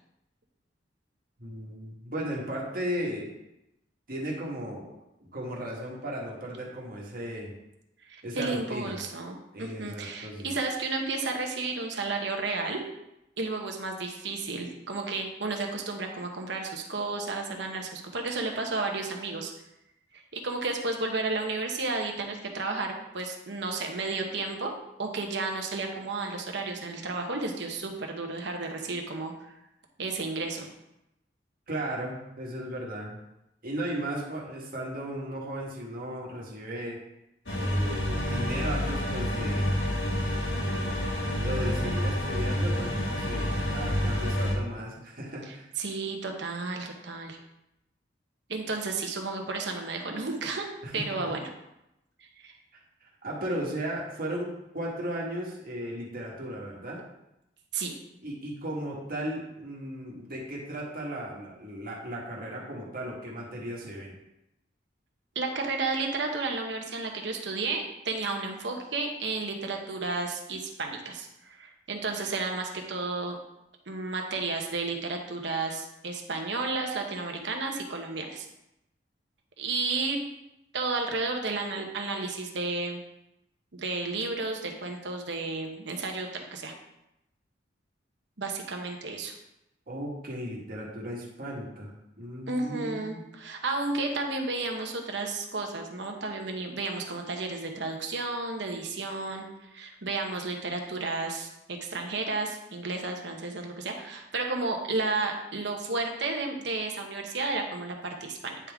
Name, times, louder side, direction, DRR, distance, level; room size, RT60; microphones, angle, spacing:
voice 1, 1.4-3.3 4.1-4.9 5.2-7.6 8.2-9.0 9.5-10.5 31.7-33.2 33.6-37.0 37.5-39.6 40.6-41.1 41.4-45.7 50.8-51.0 52.7-57.0 58.2-64.2 89.9-93.2, right 1 dB, 50° right, -3 dB, 1.5 m, -36 dB
voice 2, 8.1-12.8 13.4-19.5 20.3-24.7 25.0-29.3 30.0-30.7 45.5-47.4 48.5-50.7 50.9-51.5 52.2-52.5 57.7-57.9 65.3-73.4 73.9-78.5 79.6-80.2 80.7-83.0 83.7-86.7 88.4-89.3 92.5-99.5 99.7-108.6, right 3 dB, 65° right, 3 dB, 1.0 m, -32 dB
sound 1, 37.5-44.5, equal, 75° left, 1.8 m, -28 dB
9.6 x 3.7 x 3.5 m, 0.87 s
head